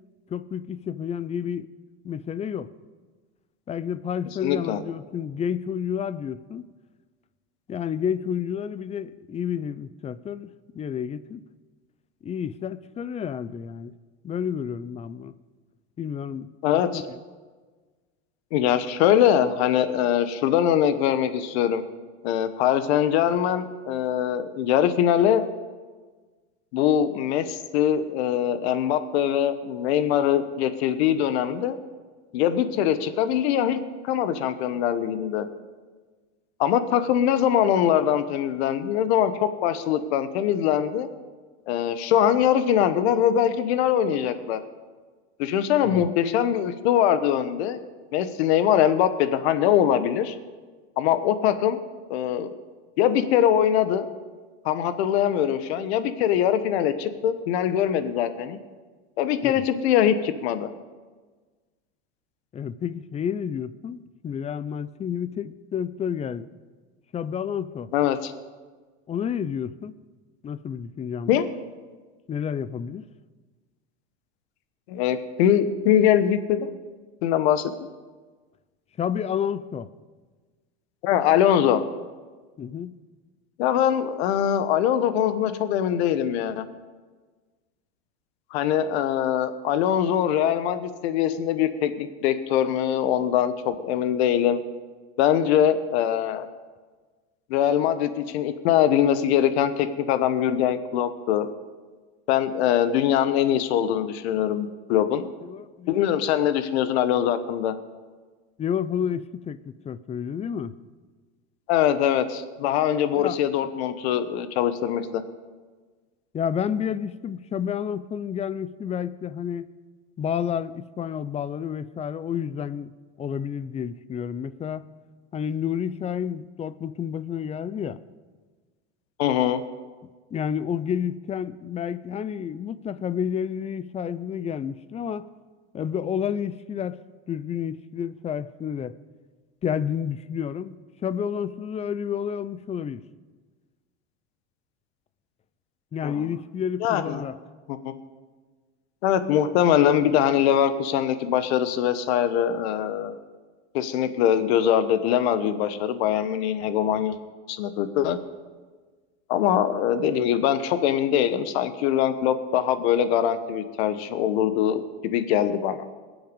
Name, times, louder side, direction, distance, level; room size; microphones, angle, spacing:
voice 1, 0.3-1.7 2.0-2.7 3.7-6.7 7.7-11.4 12.2-13.9 14.2-15.3 16.0-16.5 16.9-17.2 45.8-46.1 59.4-59.6 62.5-66.5 67.1-67.9 69.1-70.0 70.4-71.5 72.3-73.0 79.0-79.9 82.6-83.0 105.4-106.3 108.6-110.7 113.1-113.4 116.3-119.7 120.2-122.9 123.2-124.8 125.3-128.0 130.3-135.3 135.7-137.0 137.3-138.9 139.6-143.0 145.9-147.3, left 8 dB, 20° left, 0.5 m, -30 dB
voice 2, 4.4-4.8 16.6-17.0 18.5-21.8 22.2-25.5 26.7-31.8 32.3-33.8 34.0-35.5 36.6-41.1 41.7-44.6 45.4-47.8 48.1-50.3 51.0-51.8 52.1-52.5 53.0-54.1 54.6-58.6 59.2-60.7 67.9-68.3 71.3-71.5 74.9-76.7 77.2-77.7 81.0-81.8 83.6-86.7 88.5-94.6 95.2-96.5 97.5-101.5 102.3-105.3 105.9-107.7 111.7-115.2 129.2-129.6 146.0-146.3 146.8-147.2 147.7-147.9 149.0-153.2 153.7-157.2 157.5-158.2 159.3-165.9, left 10 dB, 70° left, 1.2 m, -22 dB
21.5 x 7.8 x 5.4 m
supercardioid pair, 120°, 33 cm